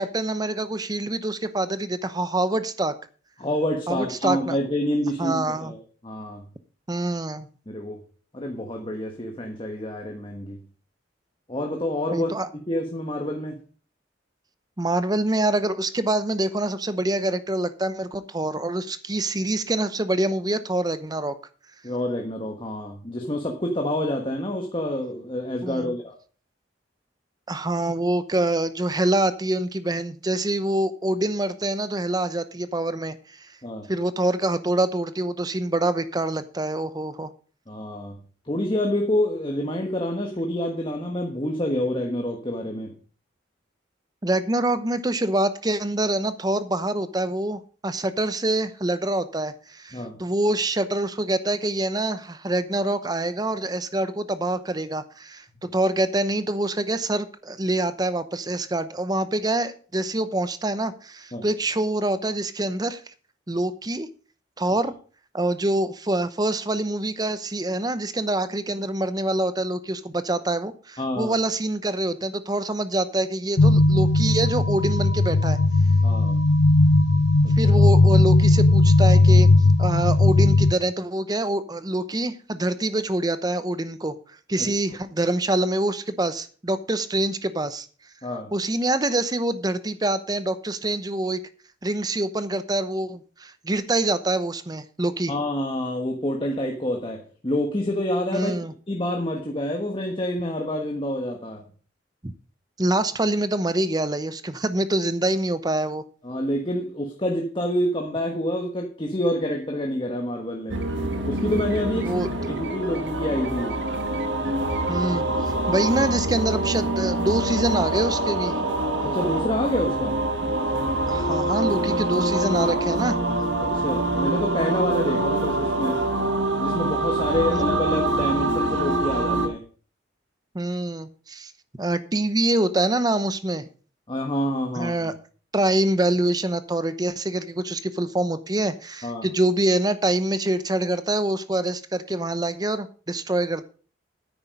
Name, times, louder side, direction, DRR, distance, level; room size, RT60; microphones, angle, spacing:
voice 1, 0.0-2.9 3.9-4.6 5.2-5.7 6.9-7.5 12.1-12.5 14.8-21.4 25.6-25.9 27.5-33.5 33.9-37.3 44.2-55.4 55.7-63.0 63.5-64.1 64.6-64.9 65.3-75.6 77.6-79.5 79.8-84.1 84.5-87.9 88.5-91.4 91.8-95.3 98.3-98.7 102.2-102.3 102.8-106.0 111.9-112.6 114.9-115.2 115.7-118.6 121.1-123.2 127.5-127.6 130.5-131.5 131.8-133.7 134.7-135.1 135.5-143.6, right 1 dB, 20° right, 13 dB, 0.8 m, -25 dB
voice 2, 3.4-6.4 7.7-8.0 8.3-10.6 11.5-13.6 21.8-26.1 33.6-33.9 37.7-38.2 38.5-42.9 49.9-50.2 61.3-61.4 71.0-71.4 76.0-76.4 77.4-77.5 84.6-84.7 88.2-88.5 95.3-98.5 98.9-101.6 106.2-110.8 111.2-112.1 112.5-113.8 119.0-120.2 123.6-126.0 126.6-129.6 134.1-135.1 139.0-139.3, left 1 dB, 25° left, 2 dB, 1.4 m, -27 dB
sound 1, 73.6-80.7, left 2 dB, 65° left, 0.6 m, -17 dB
sound 2, 110.7-129.5, right 2 dB, 75° right, 1.6 m, -25 dB
9.9 x 8.9 x 5.3 m, 0.39 s
head